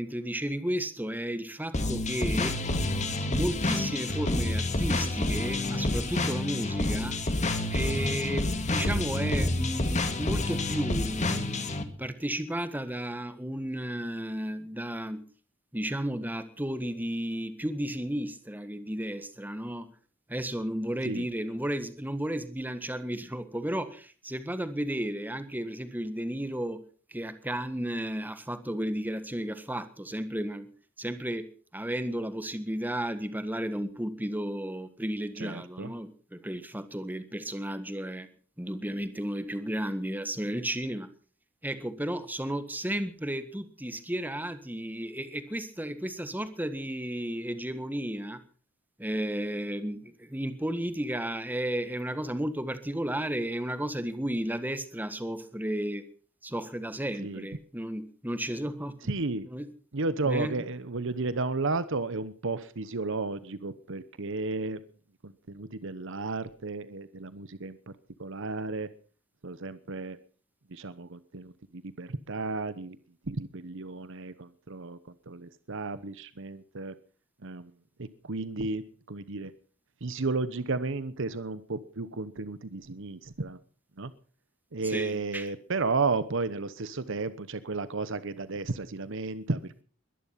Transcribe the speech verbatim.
Mentre dicevi questo è il fatto che moltissime forme artistiche, ma soprattutto la musica, è, diciamo è molto più partecipata da un da diciamo da attori di più di sinistra che di destra, no? Adesso non vorrei sì. dire, non vorrei, non vorrei sbilanciarmi troppo, però se vado a vedere anche per esempio il De Niro che a Cannes ha fatto quelle dichiarazioni che ha fatto, sempre, ma, sempre avendo la possibilità di parlare da un pulpito privilegiato, certo. no? per, per il fatto che il personaggio è indubbiamente uno dei più grandi della storia del cinema. Ecco, però sono sempre tutti schierati e, e, questa, e questa sorta di egemonia eh, in politica è, è una cosa molto particolare, è una cosa di cui la destra soffre soffre da sempre, sì. non, non ci sono... Sì, io trovo eh? che, voglio dire, da un lato è un po' fisiologico, perché i contenuti dell'arte e della musica in particolare sono sempre, diciamo, contenuti di libertà, di, di ribellione contro, contro l'establishment, um, e quindi, come dire, fisiologicamente sono un po' più contenuti di sinistra, no? E, sì. Però poi nello stesso tempo c'è quella cosa che da destra si lamenta per,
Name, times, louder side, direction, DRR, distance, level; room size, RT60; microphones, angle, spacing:
voice 1, 0.0-2.6 3.3-7.2 7.7-15.2 15.7-19.9 20.3-26.8 27.1-30.7 31.0-38.3 38.6-41.1 41.6-48.4 49.0-56.0 56.4-58.9 59.5-59.7 60.2-60.5 84.8-85.5, right 1 dB, 10° right, 10 dB, 1.6 m, -33 dB
sound 1, 1.7-11.8, left 2 dB, 35° left, 2.1 m, -28 dB
voice 2, 35.4-35.9 57.2-57.5 59.1-59.5 59.9-64.8 65.2-67.9 68.2-68.9 69.4-70.2 70.7-73.0 73.3-75.0 75.3-76.9 77.4-77.7 78.0-79.5 80.0-83.6 84.0-84.1 84.7-89.8, right 3 dB, 65° right, 14 dB, 1.0 m, -33 dB
21.5 x 11.0 x 5.8 m, 0.41 s
head